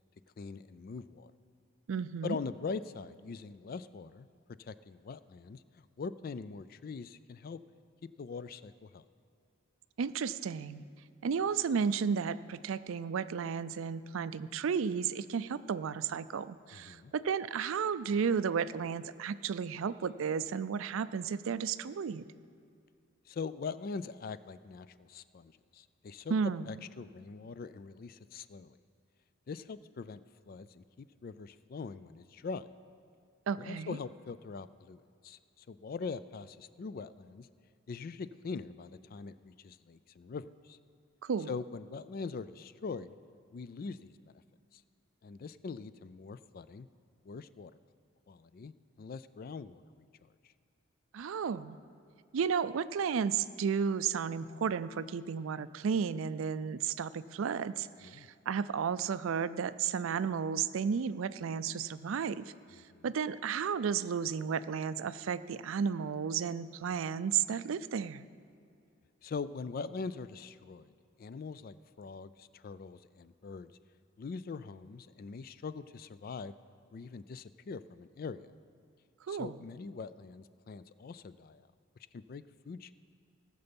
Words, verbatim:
to clean and move water. But on the bright side, using less water, protecting wetlands, or planting more trees can help keep the water cycle healthy. Interesting. And you also mentioned that protecting wetlands and planting trees, it can help the water cycle. Mhm. But then how do the wetlands actually help with this and what happens if they're destroyed? So, wetlands act like natural sponges. They soak up Hmm. extra rainwater and release it slowly. This helps prevent floods and keeps rivers flowing when it's dry. They also Okay. help filter out pollutants, so water that passes through wetlands is usually cleaner by the time it reaches lakes and rivers. So, Cool. when wetlands are destroyed, we lose these benefits, and this can lead to more flooding, worse water quality, and less groundwater recharge. Oh. You know, wetlands do sound important for keeping water clean and then stopping floods. Yeah. I have also heard that some animals they need wetlands to survive. But hmm then how does losing wetlands affect the animals and plants that live there? So, when wetlands are destroyed, animals like frogs, turtles, and birds lose their homes and may struggle to survive or even disappear from an area. So, Cool. many wetlands plants also die out, which can break food chain.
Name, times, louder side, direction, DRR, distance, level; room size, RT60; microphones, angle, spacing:
voice 1, 0.4-1.3 2.2-4.3 4.6-7.6 8.2-9.0 16.7-17.1 23.3-26.3 26.7-28.8 29.5-32.7 33.6-37.5 37.9-40.8 41.5-43.1 43.5-44.4 44.7-44.8 45.2-46.9 47.3-47.7 48.3-50.1 58.0-58.3 62.7-63.1 69.2-70.9 71.2-73.7 74.2-76.5 76.9-78.5 79.3-81.6 82.1-82.9, left 4 dB, 45° left, 14 dB, 0.3 m, -42 dB
voice 2, 1.9-2.4 10.0-10.8 11.2-22.2 26.3-26.6 33.5-34.0 41.2-41.5 51.1-51.8 52.3-62.4 63.0-68.3 79.3-79.6, right 6 dB, 75° right, 15 dB, 0.4 m, -33 dB
18.0 x 6.8 x 5.3 m, 2.4 s
head